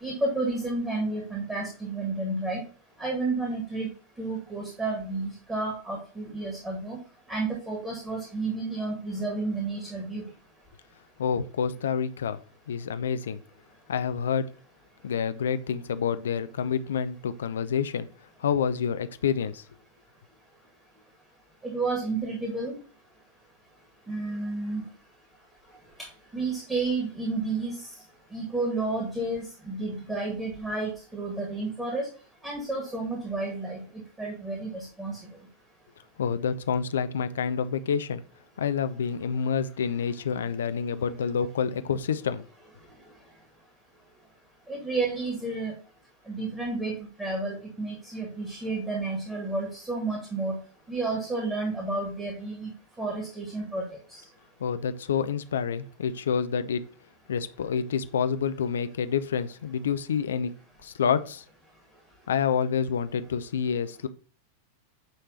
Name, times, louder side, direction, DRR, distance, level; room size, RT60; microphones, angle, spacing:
voice 1, 0.0-2.6 3.0-3.9 4.2-7.0 7.3-10.2 21.6-22.8 24.1-24.8 26.3-27.9 28.3-32.1 32.4-33.8 34.2-35.2 44.7-45.7 46.3-50.6 50.9-52.7 53.0-53.8 54.1-54.2, right 3 dB, 15° right, -1 dB, 2.1 m, -31 dB
voice 2, 11.2-12.4 12.7-13.4 13.9-14.5 15.0-18.1 18.4-19.6 36.2-38.2 38.6-42.5 54.6-56.8 57.3-60.5 60.8-61.4 62.3-64.1, left 7 dB, 65° left, 12 dB, 0.5 m, -28 dB
9.0 x 3.3 x 5.5 m, 0.39 s
figure-of-eight pair, 90°, 0 cm